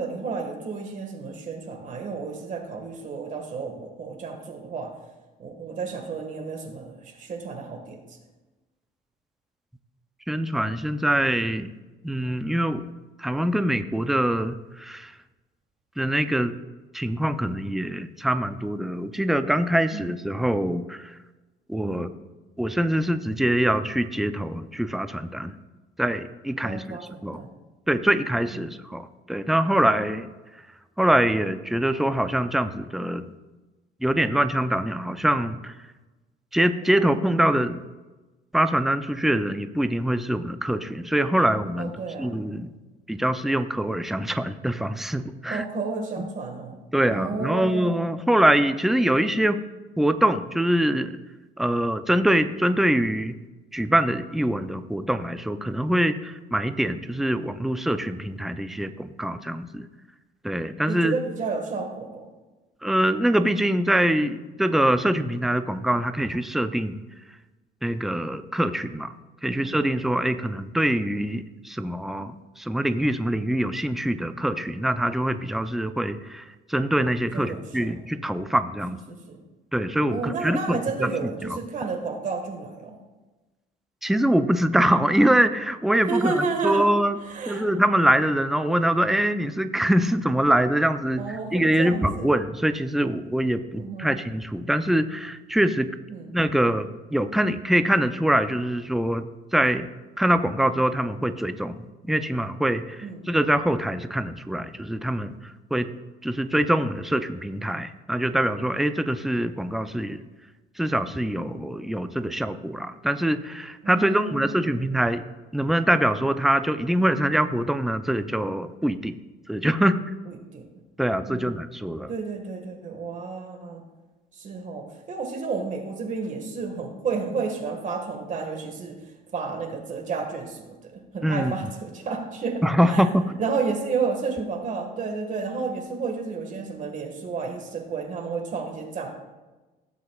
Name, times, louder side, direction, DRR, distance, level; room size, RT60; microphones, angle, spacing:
voice 1, 0.0-4.9 5.4-8.0 19.9-20.0 21.8-22.1 26.6-27.5 36.8-36.9 41.8-42.4 45.5-46.8 47.1-48.1 55.9-56.1 60.9-62.3 69.4-69.7 77.3-78.0 79.1-79.4 80.1-83.0 86.1-86.9 87.2-87.7 91.2-92.3 93.8-94.1 96.1-96.4 103.0-103.3 113.8-114.7 120.3-120.7 121.3-121.6 122.1-123.8 124.4-129.1 129.3-133.1 133.4-139.1, right 4 dB, 50° right, 4 dB, 1.6 m, -31 dB
voice 2, 10.3-11.7 12.0-12.9 13.2-15.1 16.0-16.6 16.9-21.1 21.7-22.1 22.6-25.5 26.0-27.4 27.9-30.3 31.0-33.3 34.0-35.7 36.5-37.8 38.5-41.9 42.2-42.7 43.1-45.6 46.2-46.3 46.9-49.6 50.0-51.1 51.6-53.4 53.7-59.9 60.4-61.2 62.8-67.0 67.8-69.1 69.4-76.4 76.7-79.0 79.7-81.6 84.0-87.2 87.5-95.9 96.3-99.3 99.5-99.9 100.2-105.9 106.2-110.2 110.8-115.2 115.5-119.1 119.5-120.0 121.0-122.1 131.2-131.5 132.6-133.3, right 1 dB, ahead, 10 dB, 0.5 m, -24 dB
15.5 x 7.3 x 2.4 m, 1.2 s
cardioid pair, 110°, 17 cm